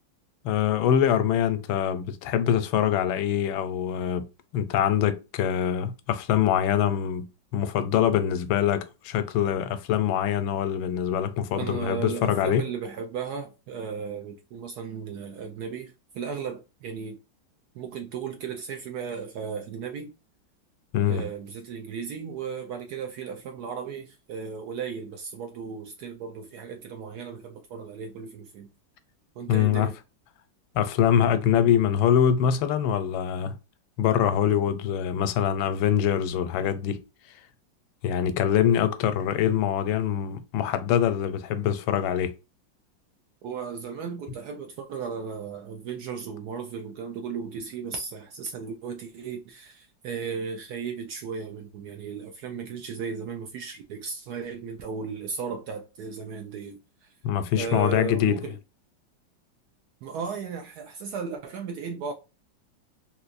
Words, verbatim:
آه، قول لي أرمية، أنت بتحب تتفرج على إيه؟ أو آه، أنت عندك آه، أفلام معينة م- مفضلة بالنسبة لك؟ شكل أفلام معين هو اللي بالنسبة لك مفضل بتحب أنا تتفرج الأفلام عليه؟ اللي بحبها آه، بتكون مثلا أجنبي في الأغلب يعني. ممكن تقول كده تسعين في المية أجنبي، مم. آه، بالذات الإنجليزي. وبعد كده في الأفلام العربي آه، قليل، بس برضو ستيل برضو في حاجات كده معينة بحب أتفرج عليها كل فين وفين. وأنت إيه مم. الدنيا؟ أف- أفلام أجنبي من هوليوود مثلا ولا برا هوليوود؟ آه، مثلا افنجرز والحاجات دي. يعني كلمني أكتر، إيه المواضيع المحددة اللي بتحب تتفرج عليه؟ هو زمان كنت أحب أتفرج على افنجرز ومارفل والكلام ده كله ودي سي، بس حاسسها دلوقتي إيه، آه، خيبت شوية منهم. يعني الأفلام ما كانتش زي زمان، مفيش الإكسايتمنت أو الإثارة بتاعت زمان دي. مفيش مواضيع آه جديدة. ممكن. آه يعني ح- حاسسها الأفلام بتعيد بعض.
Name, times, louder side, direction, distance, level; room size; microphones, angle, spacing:
voice 1, 0.4-4.2 4.5-7.2 7.5-12.6 20.9-21.2 29.5-29.9 30.7-33.6 34.0-37.0 38.0-42.3 57.2-58.4, left 9 dB, 85° left, 1.4 m, -24 dB
voice 2, 11.6-17.2 17.7-20.1 21.1-28.7 29.4-30.0 43.4-57.1 57.6-58.5 60.0-62.1, right 6 dB, 75° right, 0.9 m, -35 dB
3.6 x 2.9 x 2.5 m
omnidirectional pair, 2.1 m